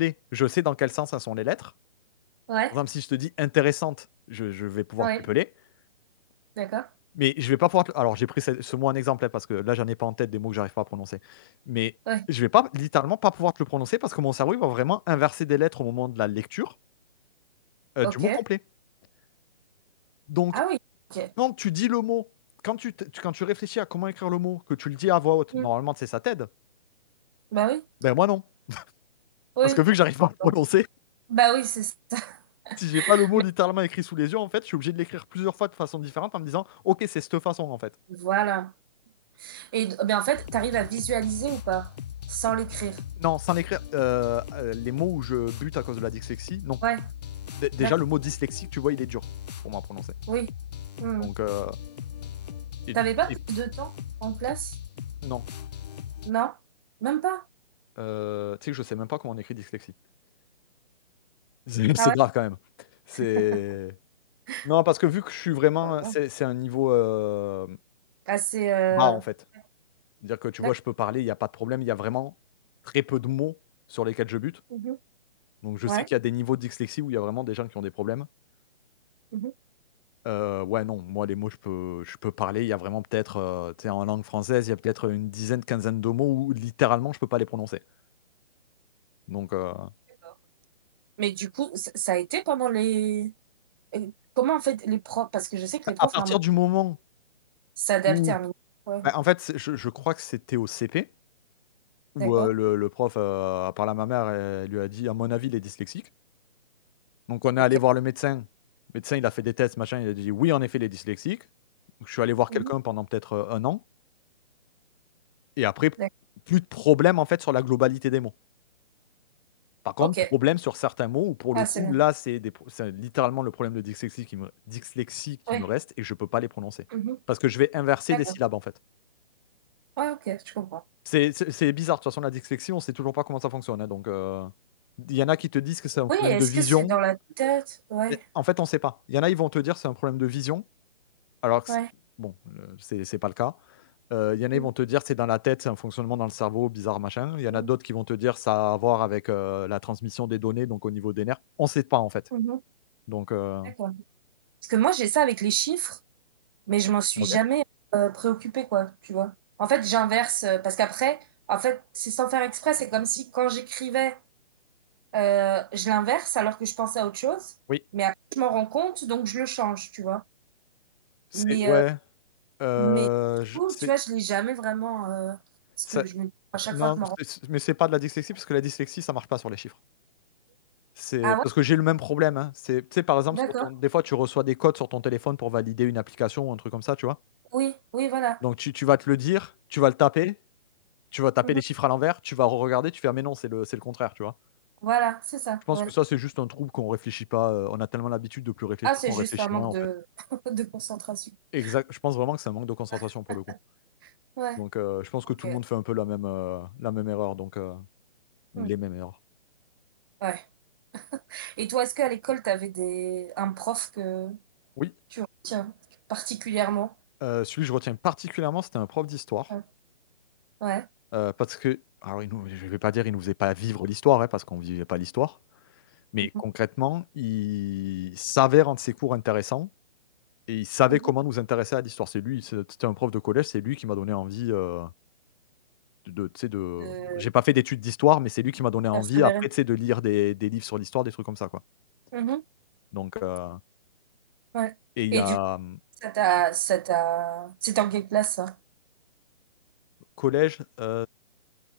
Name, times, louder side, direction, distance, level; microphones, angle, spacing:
voice 1, 0.0-1.7 2.7-4.0 4.3-5.5 7.2-11.9 12.3-16.7 18.0-18.6 20.3-20.6 21.4-22.3 22.6-26.5 28.0-28.4 28.7-28.8 29.6-30.9 32.8-37.9 43.2-46.8 47.6-49.2 49.6-50.1 51.2-51.8 52.9-53.0 55.2-55.5 58.0-59.7 61.7-62.5 63.1-63.9 64.6-67.8 68.9-69.2 70.2-72.3 72.9-73.6 73.9-74.6 75.6-78.3 80.2-87.8 89.3-89.9 96.0-97.0 98.1-98.3 99.0-101.1 102.1-106.0 107.3-108.5 108.9-111.4 112.0-113.8 115.6-116.0 116.5-118.3 119.8-126.8 127.3-128.6 131.1-134.5 135.0-137.0 138.4-140.6 141.4-141.7 142.2-143.5 144.1-152.2 153.1-153.7 157.2-157.4 167.7-167.8 171.3-172.0 172.6-173.9 175.9-176.0 176.7-177.0 177.3-179.7 181.0-187.2 188.4-190.4 191.1-194.3 195.7-198.8 199.1-199.7 201.5-203.4 204.6-207.8 208.5-209.1 214.8-214.9 217.2-219.5 221.1-225.3 226.1-229.7 230.5-234.9 236.1-241.5 242.9-243.6 245.0-245.8 250.2-251.1, left 16 dB, 20° left, 1.2 m, -26 dB
voice 2, 6.6-6.9 12.1-12.3 18.0-18.4 20.5-20.8 21.1-21.3 25.5-25.7 27.5-27.8 29.6-29.8 30.4-30.5 31.3-32.4 32.7-33.3 38.1-38.7 39.4-41.9 42.3-43.0 46.8-47.1 47.8-47.9 50.3-50.5 51.0-51.3 52.9-53.9 54.2-54.7 56.3-56.6 57.0-57.4 62.0-62.2 63.4-63.6 64.5-64.7 66.0-66.1 68.3-69.2 70.6-70.7 74.7-75.0 75.9-76.1 79.3-79.5 90.2-90.3 91.2-93.3 93.9-96.3 97.8-98.5 98.9-99.1 102.2-102.5 112.5-112.7 116.0-116.1 120.0-120.3 121.5-122.0 125.5-125.7 126.9-127.2 128.1-128.4 130.0-130.8 136.1-138.2 141.7-141.9 144.5-144.7 147.5-147.7 152.3-152.6 153.6-154.0 154.6-156.0 156.7-157.6 157.9-164.2 165.1-167.5 167.9-170.2 171.3-171.8 172.8-173.1 173.5-175.4 175.8-177.2 181.2-181.4 183.3-183.7 187.5-188.4 191.4-191.6 194.8-195.9 198.8-200.0 200.3-201.3 201.6-201.8 202.9-203.0 203.3-203.6 204.4-204.6 205.4-205.6 208.6-208.7 210.2-210.4 210.9-214.4 215.2-215.7 216.1-216.9 219.5-219.6 220.6-220.9 226.3-226.4 230.9-231.0 236.8-237.3 238.9-239.5 242.1-242.4 244.5-244.7 245.1-245.4 246.0-248.6, right 12 dB, 20° right, 0.7 m, -27 dB
sound 1, 40.3-56.3, left 9 dB, 40° left, 6.7 m, -38 dB
figure-of-eight pair, 140°, 32 cm